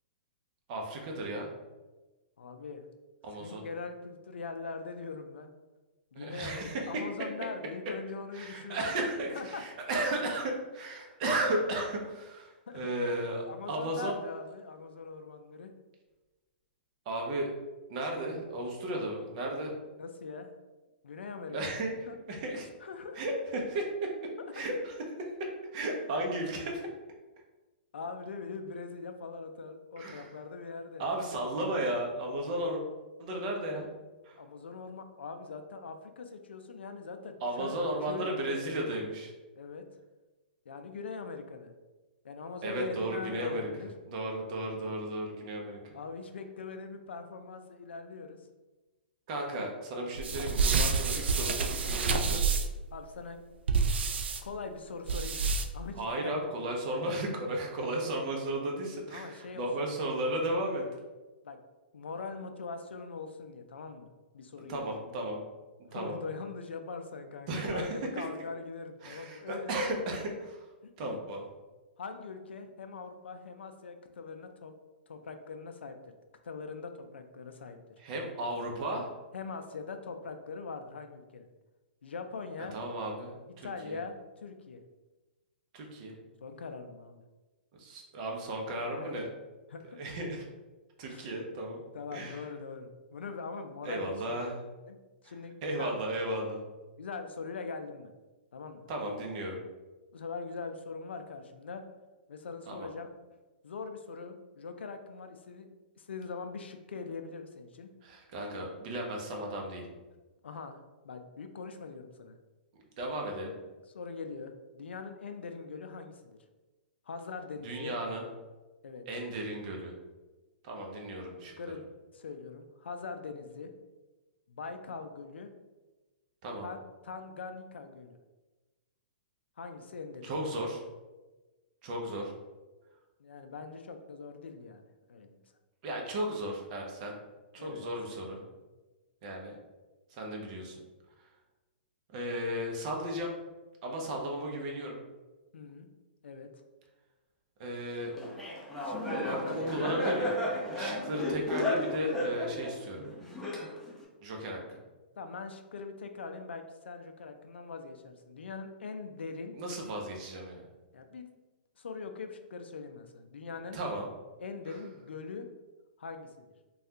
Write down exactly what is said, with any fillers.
Afrika'dır ya. Abi çok Amazon. genel kültür yerlerde diyorum ben. Bu ne yani? Amazon nerede? İlk önce onu bir düşünmek gerekiyor. Ee, Amazon nerede Amazon abi? Amazon ormanları. abi nerede? Avusturya'da mı? Nerede? Nasıl ya? Güney Amerika. Hangi ülke? Abi ne bileyim Brezilya falan o, taraf, o taraflarda bir yerde. Abi sallama ya. Amazon ormanları nerede ya? Amazon orman. Abi zaten Afrika seçiyorsun yani zaten Amazon şöyle ormanları şöyle Brezilya'daymış. evet. Yani Güney Amerika'da. Yani Amazon'a Evet yakın doğru, Güney bölgeler Amerika. bunlar. Doğru doğru doğru doğru, Güney Amerika. Abi hiç beklemediğim bir performansla ilerliyoruz. Kanka sana bir şey söyleyeyim mi? Bundan sonra ilk sorumuz. Abi sana kolay bir soru sorayım. Ama Hayır cidden. abi, kolay sorma. Kolay, kolay sormak zorunda değilsin. Ama şey Normal olsun diye. sorularla devam et. Bak moral motivasyonun olsun diye tamam mı? Bir soru geliyor. Tamam tamam. Tamam da Tamam. yanlış yaparsan kanka kalkar giderim tamam mı? Öyle sorayım. Tamam. Hangi ülke hem Avrupa hem Asya kıtalarına to- topraklarına sahiptir? Kıtalarında topraklara sahiptir. Hem Avrupa. Hem Asya'da toprakları vardır hangi ülkenin? Ha, Japonya, tamam abi. Türkiye. İtalya, Türkiye. Türkiye. Son kararım abi. S- Abi son kararım mı ne? Türkiye, tamam. Tamam doğru doğru. Bunu ama moral olsun Eyvallah. diye. Şimdi güzel Eyvallah eyvallah. güzel bir soruyla geldim ben. Tamam mı? Tamam, dinliyorum. Bu sefer güzel bir sorum var karşımda ve sana Tamam. soracağım. Zor bir soru. Joker hakkım var. İstediğin, istediğin zaman bir şıkkı eleyebilirim senin için. Kanka bilemezsem adam değil. Aha, ben büyük konuşma diyorum sana. Devam edelim. Soru geliyor. Dünyanın en derin gölü hangisidir? Hazar Denizi. Dünyanın Evet. en derin gölü. Tamam, dinliyorum şıkları. Şıkları söylüyorum. Hazar Denizi, Baykal Gölü, Tamam. Tan- Tanganyika Gölü. Hangisi en derin? Çok zor. Çok zor. Yani bence çok da zor değil yani. Öyle diyeyim sana. Yani çok zor Ersen. Çok zor bir Evet. soru. Yani sen de biliyorsun. Ee, sallayacağım ama sallamama güveniyorum. Hı hı. Evet. Ee, Şıkları hakkımı kullanabilir miyim? Şıkları tekrar bir de e, şey istiyorum. Joker hakkı. Tamam ben şıkları bir tekrarlayayım. Belki sen Joker hakkından vazgeçersin. Dünyanın en derin... Nasıl vazgeçeceğim yani? Ya bir soruyu okuyup şıkları söyleyeyim ben sana. Dünyanın Tamam. en derin gölü hangisidir?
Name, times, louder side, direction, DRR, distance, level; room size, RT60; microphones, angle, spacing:
voice 1, 0.7-1.5 3.2-3.6 6.1-7.1 8.3-14.2 17.1-17.5 17.9-19.7 21.5-21.9 22.3-22.7 23.1-24.1 24.5-26.9 30.0-30.3 31.0-32.8 33.2-33.9 34.2-34.4 37.4-39.3 42.6-46.0 49.3-52.4 56.0-60.9 64.7-65.5 65.9-66.2 67.5-68.3 69.0-70.6 71.0-71.5 78.0-79.1 82.7-84.0 85.7-86.2 87.7-89.3 90.0-90.4 91.0-91.8 92.1-92.4 93.8-94.6 95.2-95.3 95.6-96.6 98.9-99.6 102.7-102.9 108.0-109.9 112.7-113.5 117.6-118.2 119.1-119.9 120.6-121.7 126.4-126.7 130.2-130.8 131.8-132.3 135.8-137.2 137.5-138.4 139.2-139.6 140.1-140.8 142.1-143.3 143.8-145.0 147.6-148.1 149.2-150.3 150.7-153.0 154.2-154.8 159.5-160.7 163.7-164.1, right 1 dB, 45° right, 1 dB, 0.7 m, -35 dB
voice 2, 2.4-2.8 3.4-5.5 6.1-9.0 9.3-9.6 12.7-12.9 13.5-15.7 20.0-20.5 21.0-22.2 22.8-23.2 27.9-31.0 34.4-38.8 39.6-39.8 40.7-41.7 42.2-43.9 45.9-48.4 52.9-53.4 54.4-56.4 59.1-59.7 61.4-61.6 61.9-64.1 64.3-65.2 65.9-70.0 70.8-71.2 72.0-74.7 75.1-76.0 76.4-77.8 79.3-81.5 82.0-82.8 83.6-84.8 86.4-87.2 88.7-89.3 89.7-90.0 91.0-91.3 91.9-94.5 94.9-95.0 95.2-96.0 97.0-98.1 98.5-98.9 100.1-101.8 102.3-103.1 103.6-105.7 106.0-107.9 110.4-110.8 111.0-112.4 113.9-116.4 117.1-118.0 118.8-119.0 121.6-121.8 122.1-123.7 124.5-125.5 126.6-128.2 129.6-130.4 133.2-134.8 135.1-135.4 137.6-138.2 145.5-145.9 146.2-146.6 148.8-150.0 155.2-159.5 160.9-161.3 161.8-163.8 164.4-165.5 166.0-166.5, left 4 dB, 85° left, 6 dB, 0.4 m, -42 dB
sound 1, 50.2-52.8 53.7-54.4 55.1-55.9, right 4 dB, 80° right, 0.3 m, -28 dB
Laughter, 148.2-154.0, left 1 dB, 5° left, 0.5 m, -33 dB
3.2 x 2.3 x 2.8 m, 1.2 s
hypercardioid pair, 135°, 6 cm